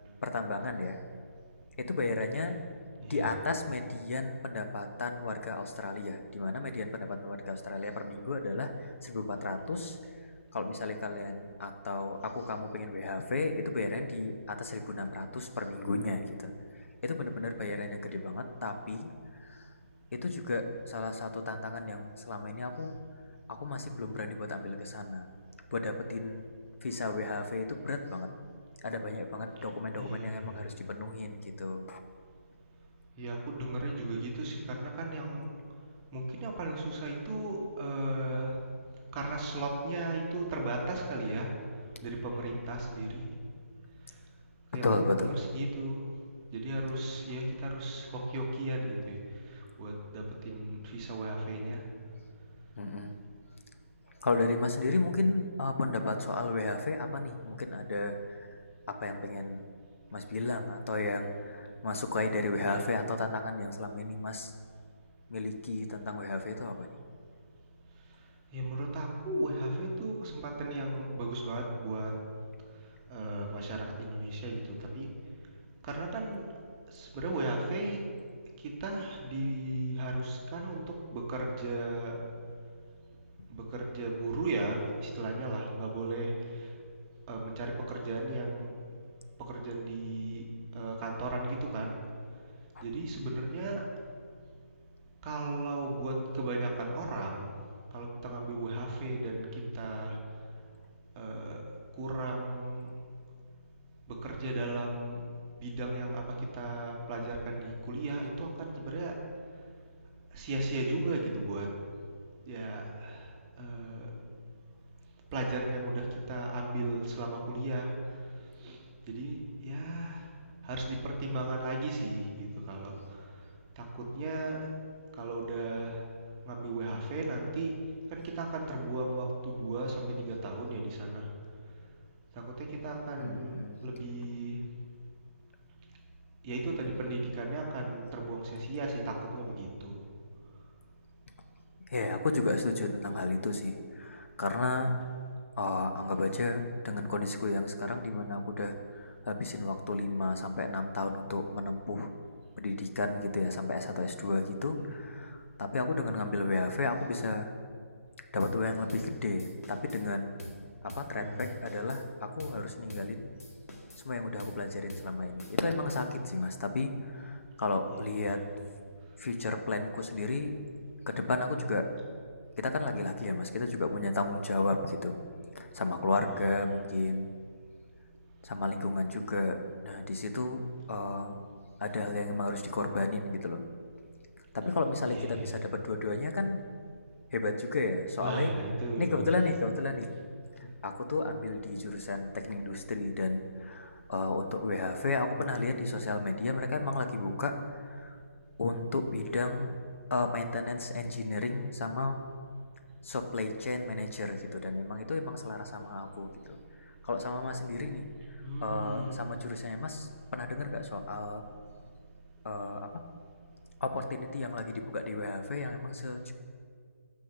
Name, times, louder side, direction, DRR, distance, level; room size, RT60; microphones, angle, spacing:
voice 1, 0.2-1.0 1.8-2.6 3.1-8.7 9.0-10.0 10.5-16.5 17.0-19.1 19.4-19.6 20.1-22.9 23.5-25.3 25.7-26.4 26.8-28.3 28.8-32.0 44.8-45.3 52.8-53.2 54.2-58.2 58.9-59.6 60.1-64.5 65.3-66.9 92.8-92.9 133.2-133.8 141.9-144.9 145.6-152.1 152.6-157.5 158.3-160.4 160.8-163.3 164.0-168.4 169.2-170.5 171.1-171.9 172.6-175.2 175.5-177.3 178.4-179.6 179.8-181.4 181.8-183.6 184.5-186.6 187.3-188.5 189.0-190.1 190.8-197.5 198.0-198.1 198.6-199.8 200.1-202.2 203.0-206.6 207.0-208.1 208.6-211.4 212.4-213.0 213.8-216.3, left 3 dB, 60° left, 7 dB, 0.9 m, -33 dB
voice 2, 3.0-3.3 30.0-30.7 33.2-35.5 36.1-38.6 39.1-41.5 42.0-43.3 44.7-46.1 46.5-49.2 49.5-51.8 62.6-62.8 68.5-72.1 73.1-75.1 75.8-76.5 76.9-78.0 78.8-82.2 83.5-86.7 87.3-88.7 89.5-90.5 90.7-92.0 92.8-93.8 95.2-97.5 97.9-100.2 101.2-101.6 102.0-102.9 104.1-105.2 105.6-109.1 110.3-111.7 112.5-113.3 113.6-114.1 115.3-117.9 118.6-118.8 119.1-120.2 120.6-123.2 123.8-124.6 125.2-126.0 126.4-127.8 128.1-131.3 132.3-134.6 136.4-140.0 154.8-155.0 161.1-161.5 167.9-168.3 176.3-176.4 185.1-185.5 188.2-189.3 190.6-190.7 208.4-209.2, right 2 dB, 20° right, 0 dB, 1.0 m, -35 dB
sound 1, 158.4-158.6 158.9-159.1 159.4-160.1 160.4-160.6 160.9-161.1 161.4-162.1 162.4-162.6 162.9-163.1 163.4-164.1 164.4-164.6 164.9-165.1 165.4-166.3, equal, 90° left, 1.7 m, -46 dB
6.4 x 5.5 x 6.7 m, 2.1 s
hypercardioid pair, 160°, 8 cm